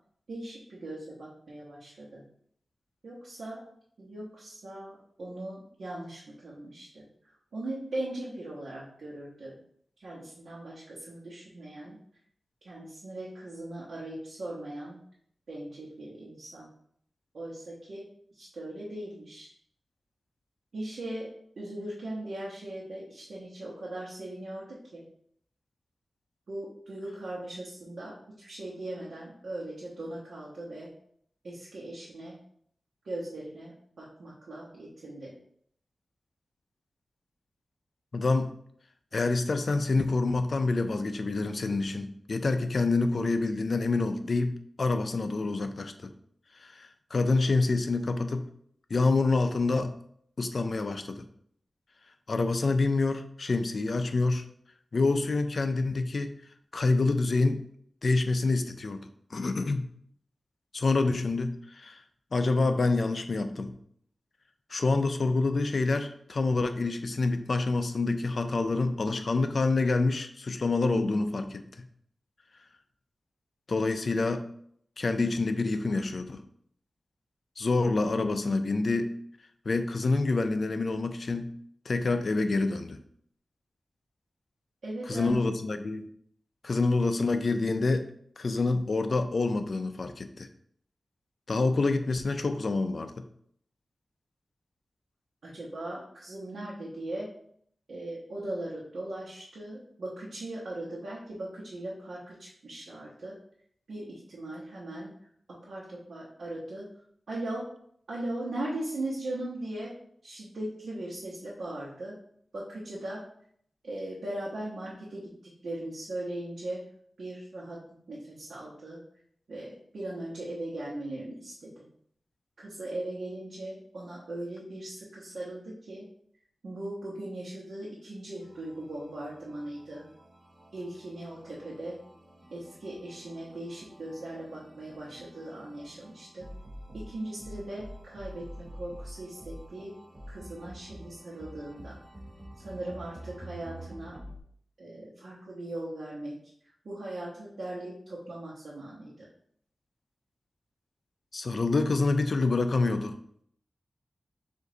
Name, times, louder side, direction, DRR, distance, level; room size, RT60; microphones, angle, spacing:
voice 1, 0.3-2.2 3.0-3.6 4.0-7.0 7.5-9.5 10.0-12.0 12.6-15.0 15.5-16.7 17.3-18.0 18.4-19.5 20.7-21.3 21.6-25.0 26.5-30.9 31.4-32.4 33.0-35.3 84.8-85.6 95.4-97.3 97.9-103.3 103.9-105.1 105.6-106.9 107.3-107.7 108.1-109.9 110.2-112.2 112.5-113.2 113.8-115.2 115.6-116.9 117.2-117.8 118.1-119.0 119.5-121.7 122.6-126.1 126.6-130.0 130.7-132.0 132.5-136.5 136.9-140.0 140.3-141.9 142.6-144.2 144.8-146.4 146.8-149.3, right 1 dB, 85° right, -7 dB, 1.1 m, -39 dB
voice 2, 38.1-38.5 39.1-46.1 46.6-48.5 48.9-49.9 50.4-51.2 52.3-54.4 54.9-56.4 56.7-57.6 58.0-59.9 60.7-62.0 62.3-63.7 64.7-71.9 73.7-74.4 75.0-76.4 77.6-79.1 79.7-81.5 81.9-83.0 85.1-86.1 86.6-88.1 88.4-90.5 91.5-93.1 151.3-153.1, left 3 dB, 55° left, 8 dB, 0.4 m, -27 dB
sound 1, 128.4-144.4, equal, 15° right, 1.1 m, -48 dB
5.1 x 2.6 x 3.8 m, 0.65 s
wide cardioid pair, 115°, 0 cm